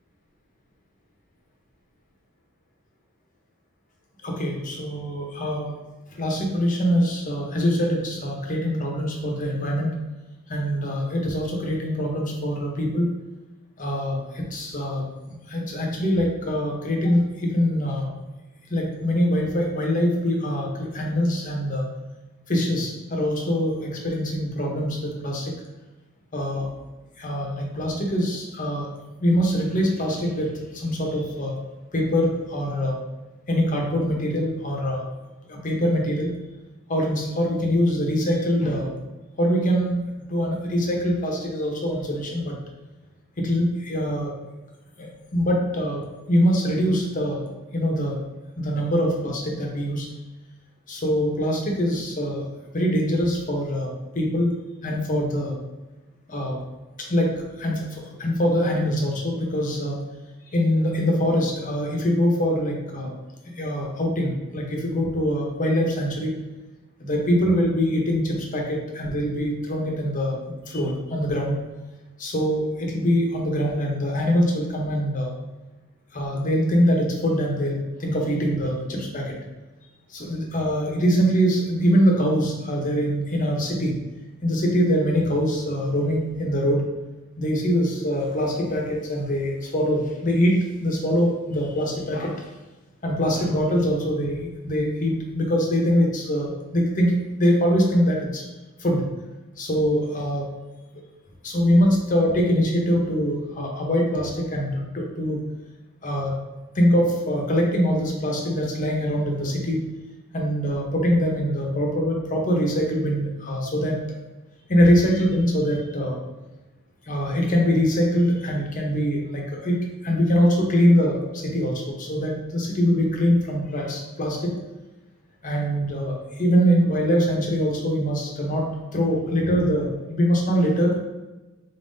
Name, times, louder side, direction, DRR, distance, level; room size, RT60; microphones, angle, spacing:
voice 1, 4.2-5.7 6.1-10.0 10.5-13.1 13.8-18.1 18.7-21.9 22.5-25.5 26.3-26.7 27.2-28.9 29.2-31.6 31.9-33.0 33.5-35.0 35.5-36.3 36.9-38.9 39.4-42.6 43.4-44.3 45.0-47.4 47.7-48.2 48.6-50.1 50.9-52.5 52.7-55.6 56.3-56.6 57.0-60.0 60.5-63.1 63.5-66.4 67.0-70.4 70.7-71.6 72.2-75.3 76.1-79.4 80.1-84.0 84.4-86.9 87.4-92.5 93.0-98.4 98.8-99.1 99.6-100.5 100.9-101.0 101.4-105.5 106.0-106.4 106.7-109.9 110.3-114.0 114.7-116.2 117.1-124.5 125.4-131.0, equal, 40° left, 0 dB, 0.9 m, -23 dB
4.0 x 3.6 x 2.7 m, 1.1 s
head